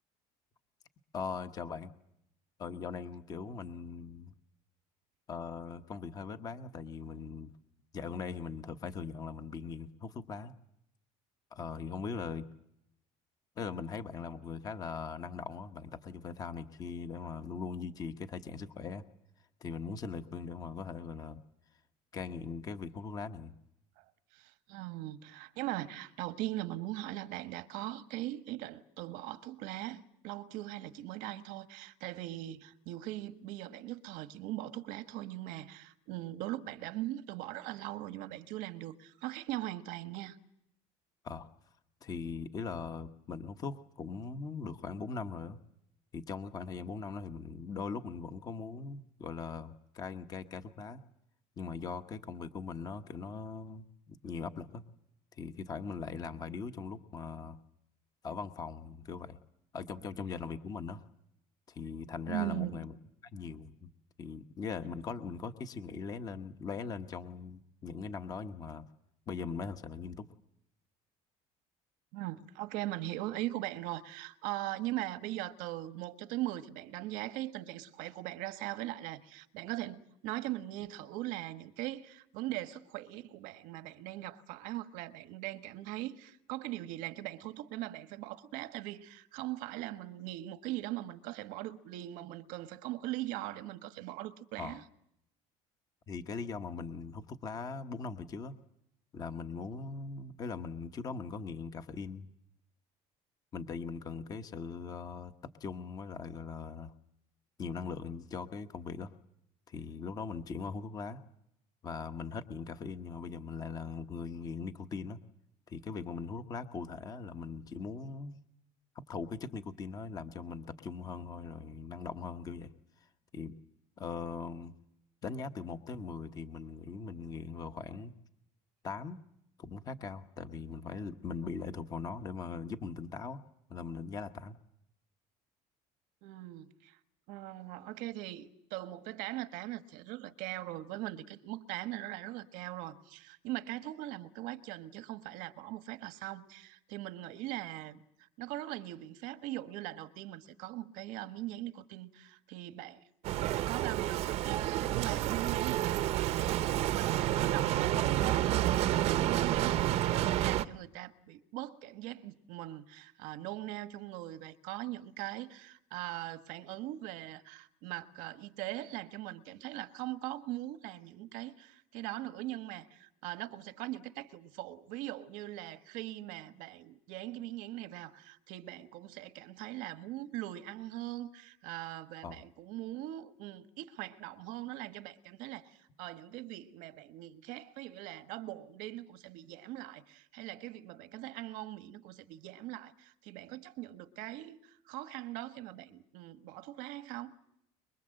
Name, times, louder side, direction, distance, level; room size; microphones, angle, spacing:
voice 1, 1.1-1.9 2.6-4.3 5.3-7.5 7.9-10.5 11.5-12.5 13.6-19.0 19.6-21.4 22.1-23.6 41.2-41.5 42.0-45.6 46.1-51.0 51.6-54.9 55.3-57.6 58.2-59.4 59.7-61.0 61.7-62.9 63.3-63.9 64.2-68.9 69.3-70.3 94.6-94.8 96.1-98.5 99.1-102.3 103.5-105.3 105.6-106.9 107.6-109.1 109.7-111.2 111.8-115.2 115.7-118.4 118.9-122.7 123.0-123.1 123.3-123.5 124.0-124.7 125.2-128.1 128.8-129.2 129.6-133.4 133.7-134.6 182.2-182.4, left 5 dB, 30° left, 1.2 m, -40 dB
voice 2, 24.3-40.4 62.3-62.8 72.1-94.8 136.2-137.0 137.3-153.0 153.4-197.3, right 16 dB, 85° right, 1.5 m, -41 dB
Bicycle, 153.2-160.7, right 13 dB, 55° right, 0.9 m, -29 dB
24.0 x 23.5 x 7.8 m
cardioid pair, 175°, 13 cm